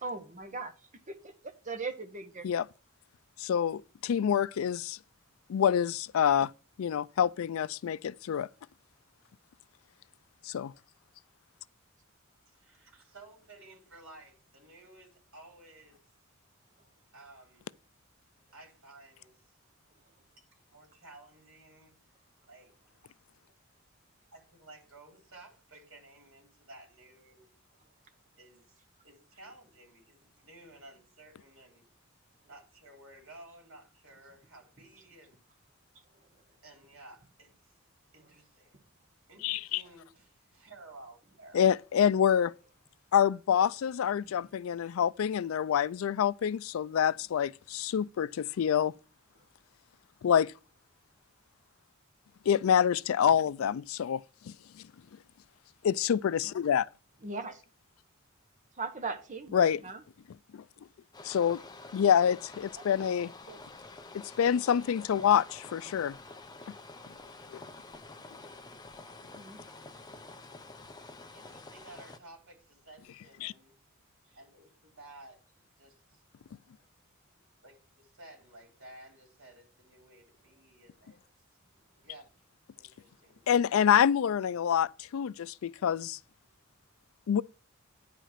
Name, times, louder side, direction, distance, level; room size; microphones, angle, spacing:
voice 1, 0.0-0.7 1.1-2.6 44.9-45.0 57.2-57.6 58.8-60.0 62.7-62.9 63.5-63.6 69.3-69.6, right 3 dB, 35° right, 1.2 m, -39 dB
voice 2, 3.4-5.0 5.5-6.5 6.8-8.5 10.4-10.7 39.4-39.8 41.5-42.5 43.1-48.9 50.2-50.5 52.5-54.8 55.8-56.9 59.5-59.8 60.5-60.6 61.2-61.6 61.9-63.3 64.1-66.2 67.5-67.6 73.4-73.5 83.5-86.2 87.3-87.4, left 8 dB, 75° left, 0.3 m, -27 dB
voice 3, 12.5-16.0 17.1-17.7 18.5-19.5 20.4-21.9 22.5-22.7 23.0-23.2 24.3-27.5 28.4-28.7 29.0-31.9 32.5-35.4 36.6-37.7 38.1-38.8 39.3-41.6 70.9-73.8 74.2-75.4 75.8-76.2 77.6-81.2 82.0-82.3 82.8-83.4, right 2 dB, 70° right, 3.8 m, -54 dB
sound 1, 61.1-72.2, left 3 dB, 20° left, 0.8 m, -49 dB
9.9 x 5.2 x 5.7 m
head